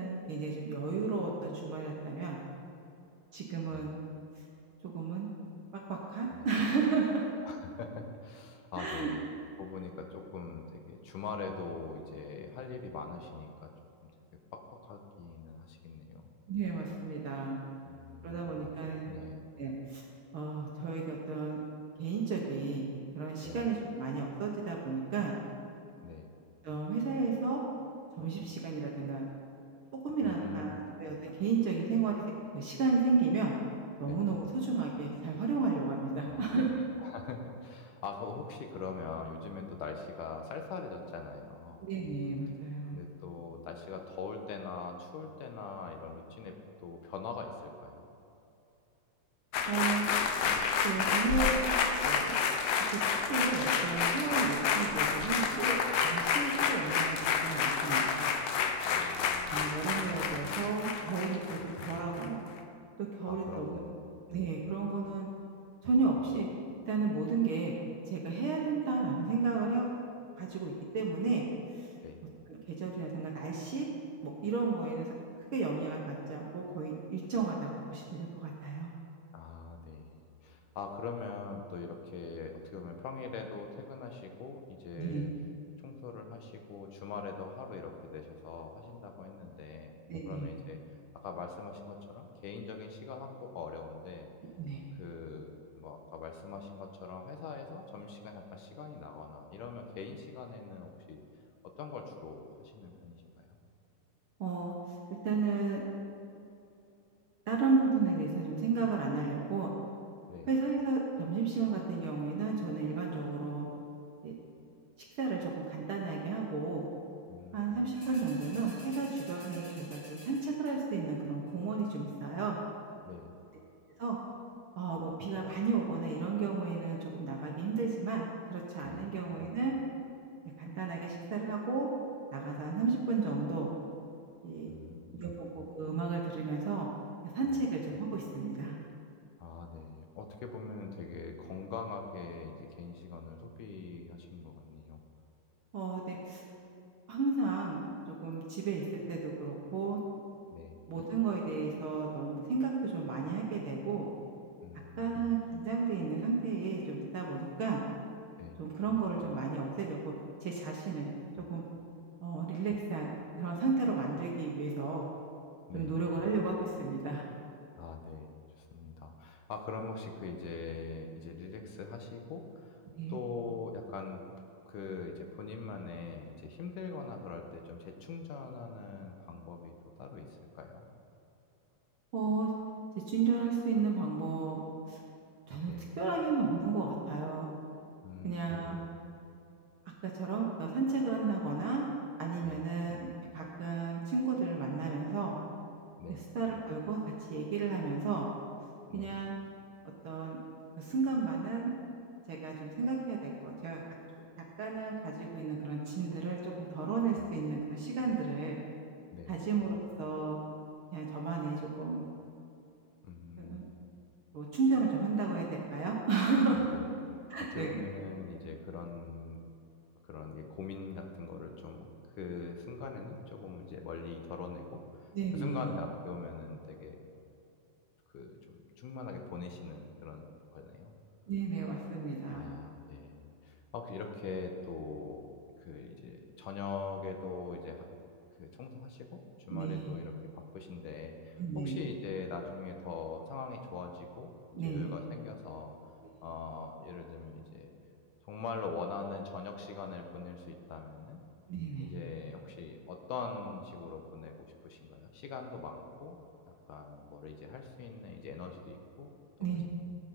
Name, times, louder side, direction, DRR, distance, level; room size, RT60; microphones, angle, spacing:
voice 1, 0.0-2.4 3.3-4.0 4.8-5.3 5.9-7.2 8.8-9.1 16.5-17.6 18.2-19.1 19.6-20.0 20.3-21.6 22.0-25.4 26.6-27.6 28.2-29.3 29.9-32.2 32.5-33.5 34.0-36.7 41.8-43.0 49.7-50.4 50.8-51.6 52.0-52.4 52.7-55.8 56.0-58.2 59.5-62.4 63.0-63.8 64.3-65.3 65.8-66.5 66.9-67.7 68.1-69.8 70.4-71.4 71.7-71.9 72.5-73.9 74.2-75.1 75.5-78.9 85.0-85.3 90.1-90.5 94.6-94.8 104.4-104.7 105.2-105.8 107.5-109.7 110.5-113.7 114.2-114.3 115.2-116.9 117.5-122.6 124.0-124.2 124.7-129.7 130.6-131.9 132.3-133.7 134.4-134.7 135.2-136.9 137.2-138.8 145.7-146.4 147.1-147.8 148.1-150.0 150.9-154.1 155.0-157.8 158.6-160.1 160.4-161.1 161.5-161.6 162.2-163.1 163.4-165.0 165.7-167.2 173.0-173.2 182.1-182.5 183.1-184.6 184.9-185.0 185.5-187.5 188.2-188.8 190.0-191.8 192.2-193.1 193.3-195.4 196.1-198.3 198.9-199.3 200.0-200.4 200.8-201.7 202.3-203.8 204.6-208.6 209.3-210.4 210.9-212.0 213.4-213.7 214.3-216.6 217.3-217.7 225.1-225.7 231.3-232.5 239.5-240.0 241.4-241.8 244.5-244.9 251.5-251.9 259.4-259.6, right 4 dB, 60° right, -1 dB, 1.5 m, -33 dB
voice 2, 7.4-9.2 9.6-13.7 14.5-16.2 17.9-18.7 19.0-19.4 23.4-23.7 26.0-26.3 30.2-30.8 34.1-34.2 36.3-36.6 37.0-41.9 42.9-48.1 54.3-54.5 58.8-59.8 61.6-61.7 63.3-64.4 66.3-66.4 72.0-72.2 79.3-85.3 85.8-90.0 90.3-90.8 91.1-94.3 95.0-101.2 101.8-103.6 110.3-110.5 117.3-117.8 123.0-123.3 128.8-129.1 134.7-135.3 137.5-137.6 139.4-145.0 150.5-150.8 154.6-155.2 158.4-158.6 161.4-161.5 165.7-166.0 167.8-172.8 173.1-174.2 174.6-179.7 180.0-180.3 180.5-180.9 185.7-185.9 188.0-188.8 192.4-192.6 196.0-196.2 198.9-199.2 209.1-209.3 213.0-213.6 216.6-216.9 217.5-219.4 220.0-221.9 222.2-224.8 225.3-227.0 228.1-230.9 232.3-235.3 235.6-237.8 238.4-239.2 239.5-245.7 246.2-247.7 248.2-251.2 251.8-254.3 254.6-256.2 256.7-259.1, left 5 dB, 85° left, 5 dB, 2.5 m, -43 dB
sound 1, 49.5-62.3 62.6-62.7, left 6 dB, 70° left, 1.6 m, -30 dB
sound 2, 117.9-121.0 121.5-121.6, equal, 15° left, 2.0 m, -53 dB
17.0 x 9.1 x 3.9 m, 2.7 s
omnidirectional pair, 3.5 m